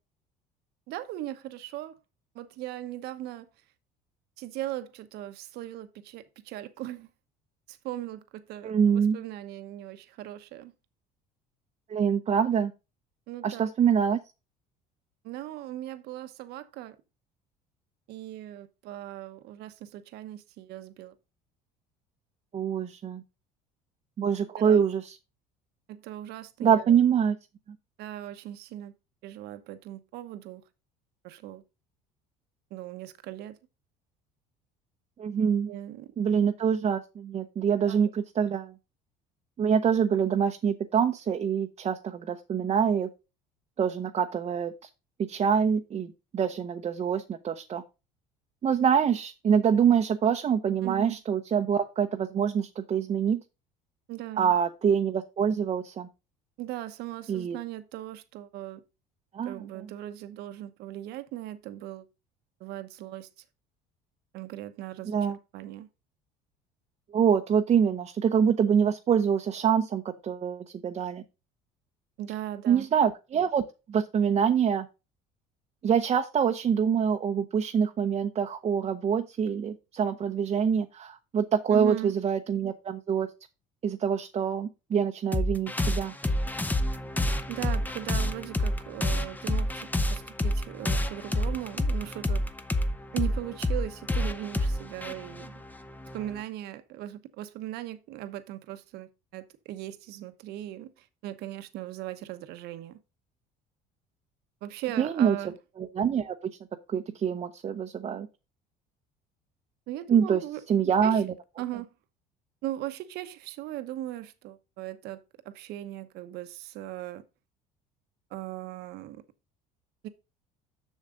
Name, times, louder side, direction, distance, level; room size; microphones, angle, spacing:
voice 1, 0.9-1.9 2.3-3.5 4.4-7.1 7.7-10.7 13.3-13.7 15.2-17.0 18.1-21.1 24.5-24.8 25.9-26.9 28.0-28.9 29.2-30.6 31.2-31.6 32.7-33.6 35.7-36.1 37.8-38.1 50.8-51.2 54.1-54.5 56.6-58.8 59.4-62.0 62.6-63.3 64.3-65.2 65.5-65.9 72.2-72.9 81.7-82.1 87.5-92.4 93.1-95.6 96.1-103.0 104.6-105.5 109.9-110.6 111.0-111.2 111.6-111.9 112.6-117.2 118.3-119.2 120.0-120.1, right 14 dB, 65° right, 1.0 m, -38 dB
voice 2, 8.6-9.2 11.9-12.7 13.4-14.2 22.5-23.2 24.2-25.2 26.6-27.4 35.2-35.7 36.2-38.7 39.6-43.1 43.8-44.7 45.3-47.8 48.6-53.4 54.4-56.1 57.3-57.6 59.3-59.6 65.0-65.4 67.1-71.2 72.7-73.6 73.9-74.9 75.8-83.3 83.8-86.1 105.0-105.4 105.8-106.3 106.9-108.3 110.1-111.3, right 7 dB, 35° right, 0.8 m, -25 dB
sound 1, 85.3-96.4, left 1 dB, 10° left, 0.8 m, -29 dB
7.3 x 6.4 x 3.8 m
supercardioid pair, 95°, 18 cm